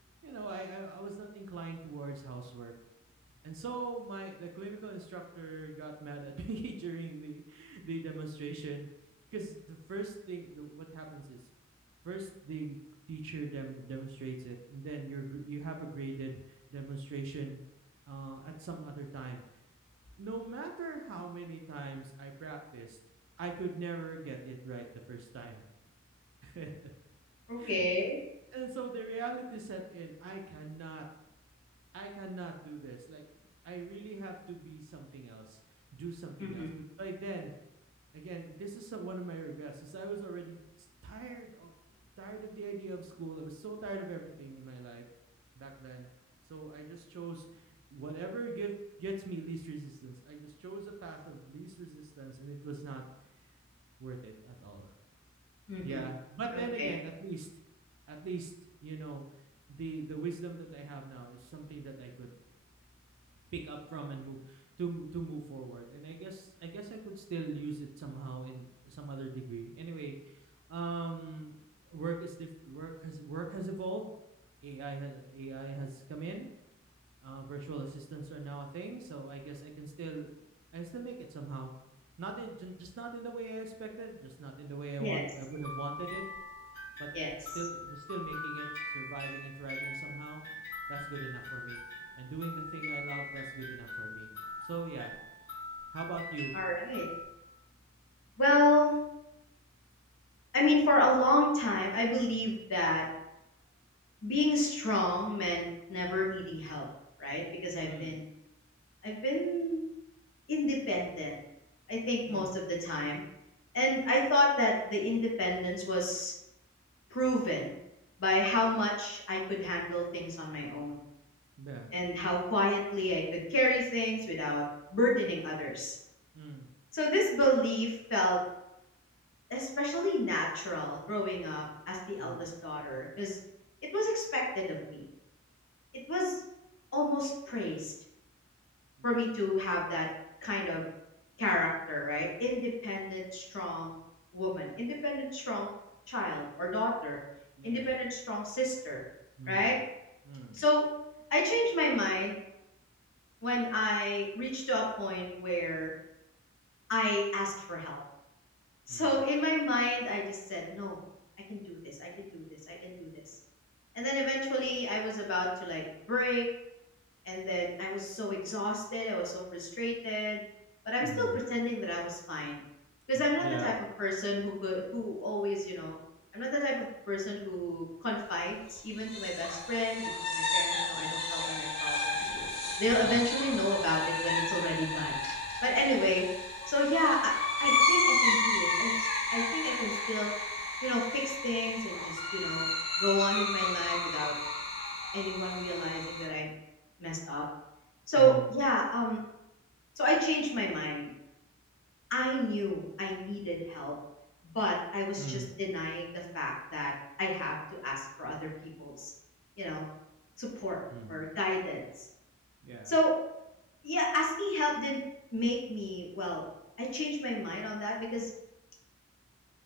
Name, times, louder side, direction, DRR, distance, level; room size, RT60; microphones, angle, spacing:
voice 1, 0.2-2.7 3.4-8.9 9.3-11.4 12.0-12.8 13.1-17.6 18.1-19.4 20.2-23.0 23.4-25.6 26.4-26.7 27.6-28.1 28.5-31.0 31.9-33.2 33.6-35.6 35.9-37.5 38.1-40.6 41.0-41.7 42.2-45.0 45.6-46.1 46.5-47.6 47.9-48.7 49.0-53.0 54.0-54.9 55.8-57.5 58.1-58.5 58.8-59.2 59.7-62.3 63.5-70.4 70.7-71.6 71.9-74.2 74.6-76.5 77.2-80.3 80.7-81.7 82.2-86.2 87.0-87.1 87.5-90.4 90.9-91.8 92.2-94.3 94.6-95.1 95.9-96.8 107.8-108.2 112.3-112.5 121.6-121.9 126.3-126.7 132.2-132.5 139.0-139.3 147.6-147.9 149.4-149.7 150.2-150.6 158.9-159.2 171.0-171.3 173.2-173.7 183.0-183.3 198.2-198.5 205.2-205.5 210.9-211.2 212.6-212.9, right 4 dB, 85° right, 4 dB, 0.3 m, -42 dB
voice 2, 27.5-28.2 36.4-36.7 55.7-56.0 56.5-56.9 85.0-85.2 87.1-87.3 96.5-97.1 98.4-99.0 100.5-103.1 104.2-106.8 107.2-108.3 109.0-109.8 110.5-111.3 111.9-113.2 113.7-116.3 117.1-117.7 118.2-121.0 121.9-124.6 124.9-126.0 126.9-128.4 129.5-133.4 133.9-135.0 135.9-136.4 136.9-137.9 139.0-140.1 140.4-140.8 141.4-144.0 144.3-145.7 146.1-147.2 147.6-149.0 149.5-149.8 150.5-150.9 151.3-152.4 153.4-155.9 156.9-158.0 158.9-161.0 161.5-163.2 163.9-165.8 166.1-166.5 167.2-170.4 170.8-172.6 173.1-176.0 176.3-182.2 182.8-185.2 185.6-186.3 186.7-190.3 190.8-192.7 193.0-194.3 195.1-196.5 197.0-197.5 198.1-199.2 200.0-201.1 202.1-203.9 204.5-206.9 207.2-208.5 208.8-209.1 209.6-209.9 210.4-210.8 211.1-212.1 212.9-213.2 213.8-215.0 215.3-216.4 216.8-218.3, left 1 dB, 85° left, -1 dB, 0.7 m, -31 dB
sound 1, 85.5-97.2, left 1 dB, 15° left, 1.1 m, -42 dB
sound 2, 179.0-196.3, left 3 dB, 30° left, 0.4 m, -32 dB
2.5 x 2.2 x 3.2 m, 0.87 s
head